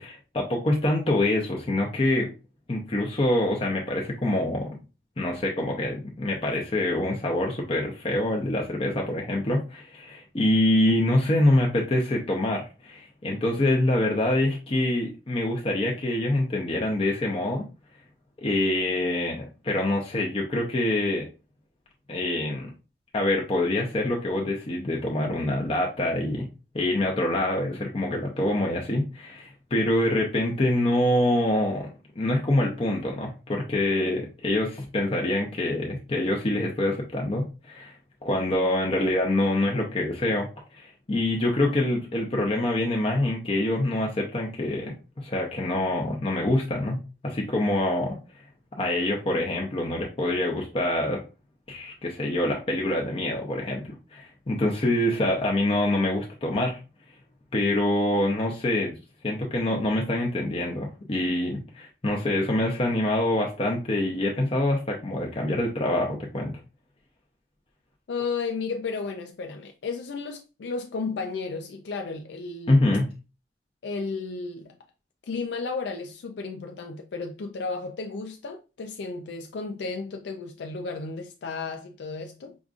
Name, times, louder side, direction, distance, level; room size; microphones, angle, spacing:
voice 1, 0.0-2.3 2.7-4.7 5.2-17.6 18.4-21.3 22.1-22.7 23.1-26.5 26.7-31.9 32.2-37.9 38.2-40.5 40.8-48.2 48.7-51.2 51.7-56.8 57.5-58.9 59.2-66.5 72.7-73.1, left 1 dB, 30° left, 0.6 m, -25 dB
voice 2, 68.1-73.0 73.8-74.8 75.2-82.6, left 4 dB, 70° left, 0.4 m, -33 dB
5.0 x 2.4 x 2.4 m
head